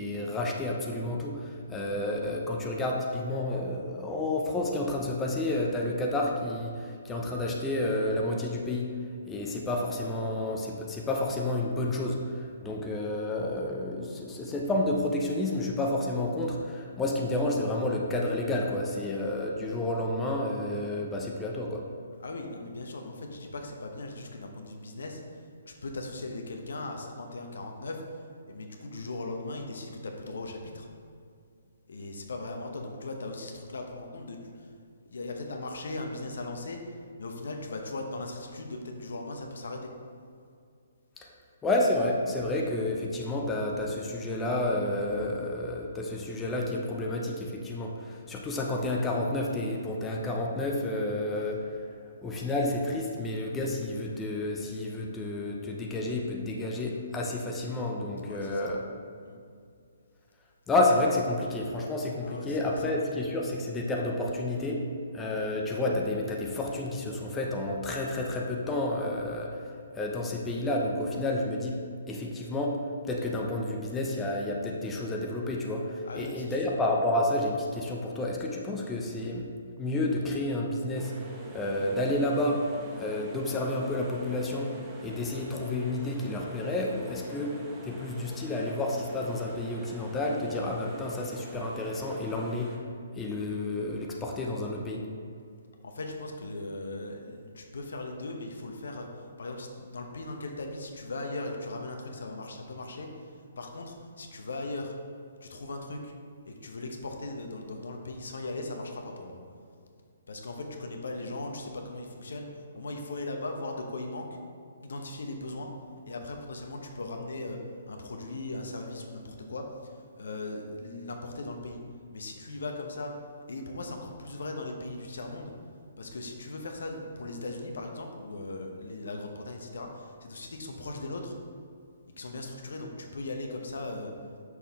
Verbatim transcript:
et racheter absolument tout. Euh, quand tu regardes typiquement euh, en France ce qui est en train de se passer, euh, tu as le Qatar qui, qui est en train d'acheter euh, la moitié du pays. Et c'est pas forcément, c'est, c'est pas forcément une bonne chose. Donc euh, cette forme de protectionnisme, je ne suis pas forcément contre. Moi, ce qui me dérange, c'est vraiment le cadre légal, quoi. C'est euh, du jour au lendemain, euh, bah, c'est plus à toi, quoi. Ah oui, non, mais bien sûr. En fait, je dis pas que c'est pas bien. Je dis juste que d'un point de vue business, tu peux t'associer avec quelqu'un à cinquante et un quarante-neuf, mais du coup, du jour au lendemain, il décide que tu n'as plus droit au chapitre. Et c'est pas vraiment toi. Donc tu vois, tu as aussi ce truc-là à prendre en compte. Il y a, y a peut-être un marché, un business à lancer, mais au final, tu vas toujours être dans l'incertitude de peut-être du jour au lendemain, ça peut s'arrêter. Ouais, c'est vrai. C'est vrai qu'effectivement, tu as ce sujet-là euh, t'as ce sujet-là qui est problématique, effectivement. Surtout cinquante et un quarante-neuf, t'es, bon, t'es à quarante-neuf, euh, au final, c'est triste, mais le gars, s'il veut te, s'il veut te, te dégager, il peut te dégager assez facilement. Donc, euh... non, c'est vrai que c'est compliqué. Franchement, c'est compliqué. Après, ce qui est sûr, c'est que c'est des terres d'opportunité. Euh, tu vois, t'as des, t'as des fortunes qui se sont faites en très, très, très peu de temps. Euh, dans ces pays-là. Donc au final, je me dis, effectivement, peut-être que d'un point de vue business, il y a, il y a peut-être des choses à développer, tu vois. Et, et d'ailleurs, par rapport à ça, j'ai une petite question pour toi. Est-ce que tu penses que c'est mieux de créer un business, euh, d'aller là-bas, euh, d'observer un peu la population et d'essayer de trouver une idée qui leur plairait, ou est-ce que tu es plus du style à aller voir ce qui se passe dans un pays occidental, te dire, ah ben putain, ça c'est super intéressant, et l'emmener et le, l'exporter dans un autre pays? En fait, je pense que euh, tu peux faire les deux, mais il faut le faire... Par exemple, dans le pays dans lequel tu habites, si tu vas ailleurs et que tu ramènes un truc, ça va marcher, ça peut marcher. Par contre, si tu vas ailleurs, tu trouves un truc et que tu veux l'exporter dans, dans, dans le pays sans y aller, ça ne marchera pas pour moi. Parce qu'en fait, tu ne connais pas les gens, tu ne sais pas comment ils fonctionnent. Pour moi, il faut aller là-bas, voir de quoi il manque, identifier les besoins, et après, potentiellement, tu peux ramener un produit, un service ou n'importe quoi, euh, l'importer dans le pays. Mais si tu y vas comme ça, et pour moi, c'est encore plus vrai dans les pays du tiers-monde, parce que si tu veux faire ça pour les États-Unis, par exemple, ou euh, les, la Grande-Bretagne, et cetera, c'est des sociétés qui sont proches des nôtres et qui sont bien structurées, donc tu peux y aller comme ça. Euh,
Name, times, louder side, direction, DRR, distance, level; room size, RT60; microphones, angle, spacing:
voice 1, 0.0-9.0 9.2-21.9 41.2-41.3 41.6-51.7 52.2-58.8 60.7-64.8 65.1-71.8 72.1-72.8 73.1-79.5 79.8-81.1 81.5-82.7 83.0-92.7 93.1-95.1, left 1 dB, 15° left, -1 dB, 0.6 m, -30 dB
voice 2, 22.2-25.2 25.7-30.9 31.9-34.7 35.1-36.8 37.2-39.9 58.3-58.7 59.2-59.4 62.2-62.9 76.1-76.8 95.8-104.9 105.4-106.1 106.5-109.4 110.3-114.4 114.8-115.7 116.0-117.6 117.9-121.8 122.1-123.1 123.5-125.5 126.0-131.3 132.2-134.1, left 2 dB, 70° left, 3 dB, 0.8 m, -38 dB
sound 1, 80.9-92.8, right 1 dB, 20° right, 0.9 m, -45 dB
6.2 x 5.5 x 3.5 m, 2.3 s
hypercardioid pair, 140°, 0 cm